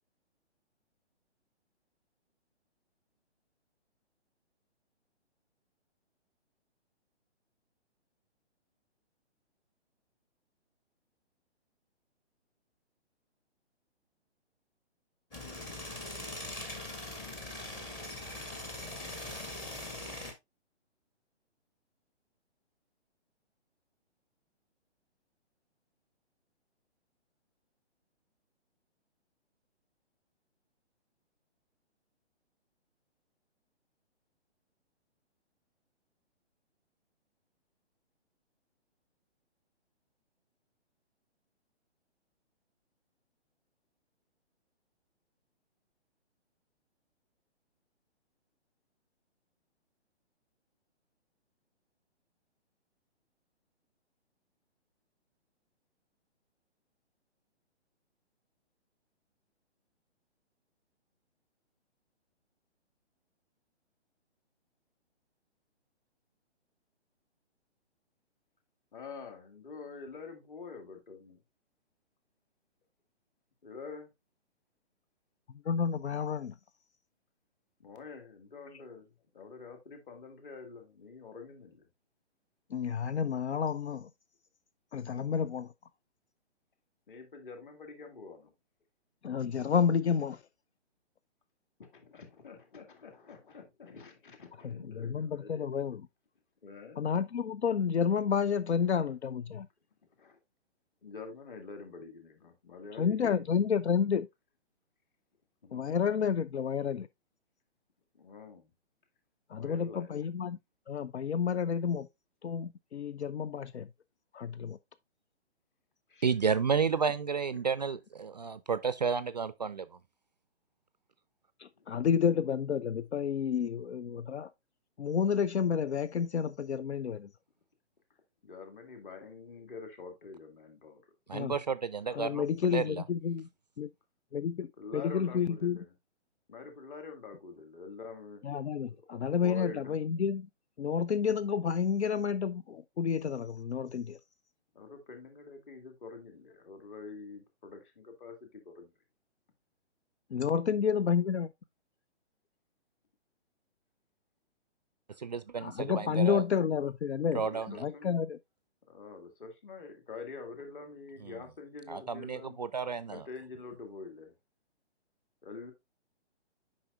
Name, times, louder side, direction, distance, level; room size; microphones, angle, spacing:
sound 1, 15.3-20.3, left 1 dB, 10° left, 0.8 m, -41 dB
voice 1, 68.9-71.4 73.6-74.1 77.8-81.8 87.1-88.5 91.8-95.6 96.6-97.0 98.7-98.9 100.2-100.4 101.0-103.6 105.6-105.9 108.1-108.7 109.6-110.4 116.1-116.3 121.8-122.0 128.4-131.0 134.8-136.0 136.5-138.4 138.8-139.0 139.4-140.0 144.7-148.9 157.3-158.2 158.9-162.6 163.1-164.3 165.4-165.7, left 4 dB, 45° left, 2.2 m, -46 dB
voice 2, 75.7-76.5 82.7-84.1 84.9-85.7 89.2-90.4 94.6-96.0 97.0-99.7 103.0-104.3 105.7-107.1 109.5-110.6 110.9-112.1 112.4-113.9 114.3-114.8 121.6-124.5 125.0-127.3 131.3-131.5 132.1-133.5 133.8-133.9 134.3-134.7 134.9-135.8 138.5-140.5 140.8-144.2 150.3-151.5 155.6-157.4 157.7-158.4, left 7 dB, 75° left, 0.5 m, -30 dB
voice 3, 116.2-119.9 131.3-133.0 155.2-156.4 157.3-157.8 161.2-161.3 161.9-163.3, right 6 dB, 40° right, 0.4 m, -32 dB
8.6 x 5.3 x 2.5 m
figure-of-eight pair, 130°, 34 cm